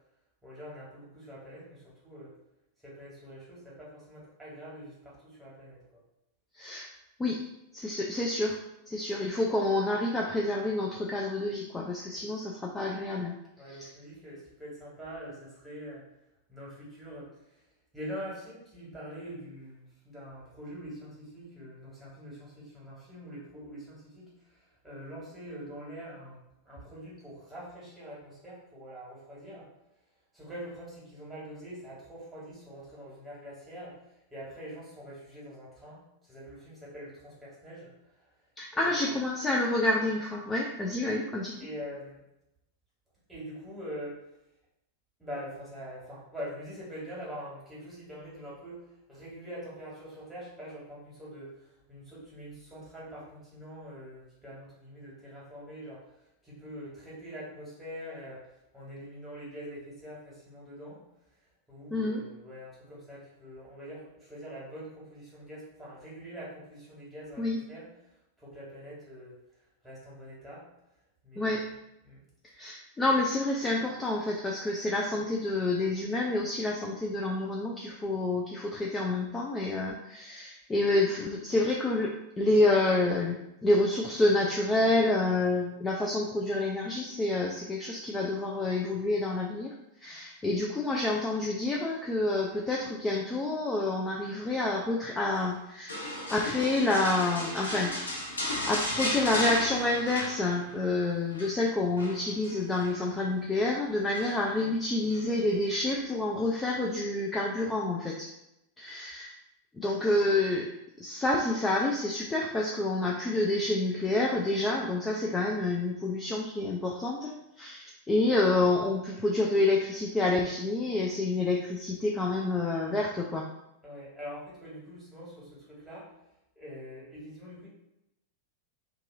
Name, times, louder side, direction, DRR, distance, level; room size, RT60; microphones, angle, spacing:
voice 1, 0.4-2.3 2.8-6.0 12.1-12.2 13.6-16.0 16.5-17.6 17.9-29.7 30.3-34.0 34.3-37.9 38.2-38.3 38.7-39.2 41.0-41.2 41.6-42.2 43.3-44.2 45.2-48.8 49.1-56.1 56.4-58.5 58.7-61.0 61.7-67.9 68.4-69.4 69.8-70.7 71.2-71.6 72.0-72.2 123.8-126.1 126.5-127.7, equal, 5° right, -7 dB, 1.4 m, -44 dB
voice 2, 6.6-6.9 7.2-7.4 7.7-8.6 8.9-13.3 38.6-41.7 61.9-62.2 67.4-67.6 71.4-71.6 72.6-89.7 90.0-97.9 98.7-108.3 108.8-109.3 109.8-110.7 111.0-117.3 117.6-123.4, left 2 dB, 15° left, -2 dB, 0.4 m, -28 dB
sound 1, 95.9-100.9 101.1-101.5 102.0-103.0 104.1-104.6 105.1-105.2, left 1 dB, 75° left, 0.6 m, -34 dB
2.6 x 2.5 x 2.6 m, 0.86 s
figure-of-eight pair, 90°, 0 cm